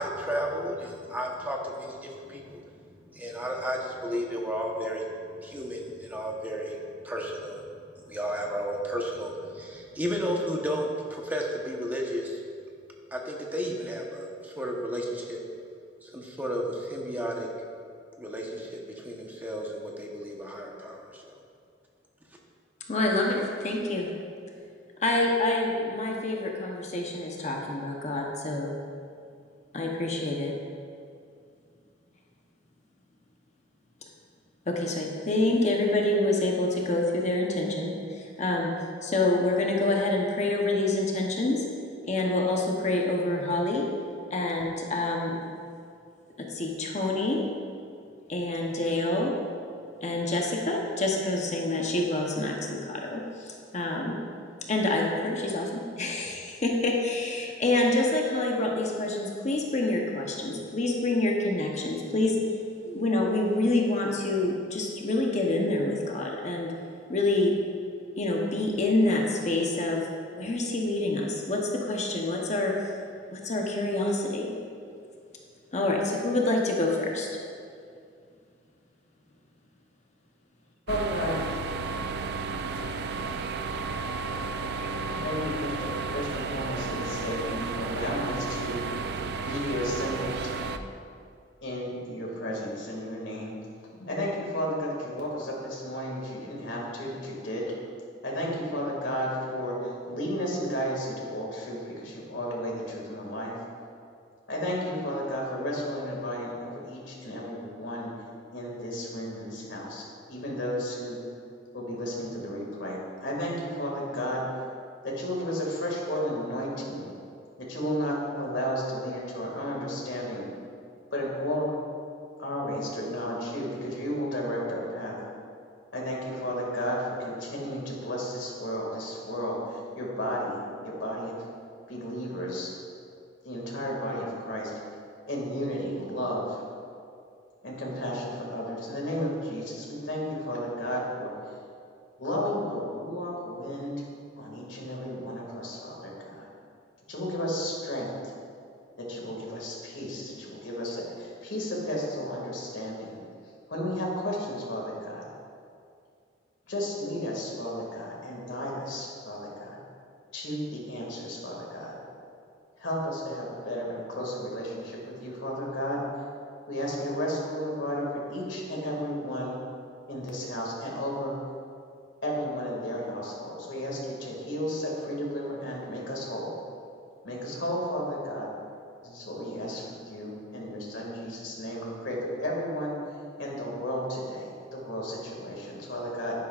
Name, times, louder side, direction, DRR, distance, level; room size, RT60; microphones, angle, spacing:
voice 1, 0.0-2.7 3.1-5.1 5.4-6.8 7.0-7.6 8.0-12.4 13.1-15.4 16.0-17.5 18.2-21.2, equal, 10° right, -1 dB, 1.0 m, -33 dB
voice 2, 22.9-24.1 25.0-28.8 29.7-30.5 34.7-38.7 39.0-41.6 42.0-43.9 44.3-45.4 46.4-47.4 48.3-49.4 50.0-54.2 54.7-62.4 62.8-66.7 67.1-67.6 68.2-70.1 70.4-72.7 73.3-74.5 75.7-77.3, left 2 dB, 40° left, 0 dB, 0.9 m, -27 dB
voice 3, 80.9-81.6 85.1-88.8 89.4-90.5 91.6-93.6 93.9-97.7 98.2-103.5 104.5-108.1 108.5-110.0 110.3-111.2 111.7-114.4 115.0-117.1 117.6-120.5 121.1-121.7 122.4-125.2 125.9-131.3 131.9-132.8 133.4-134.7 135.3-136.6 137.6-141.3 142.2-144.0 144.4-146.5 147.1-148.3 149.0-153.2 153.7-155.2 156.7-159.8 160.3-162.0 162.8-166.0 166.7-169.5 170.1-171.3 172.2-176.6 177.2-178.5 179.0-183.0 183.4-186.4, equal, 90° left, -3 dB, 2.1 m, -33 dB
sound 1, 80.9-90.8, right 4 dB, 60° right, 0.4 m, -33 dB
10.5 x 10.0 x 2.4 m, 2.3 s
head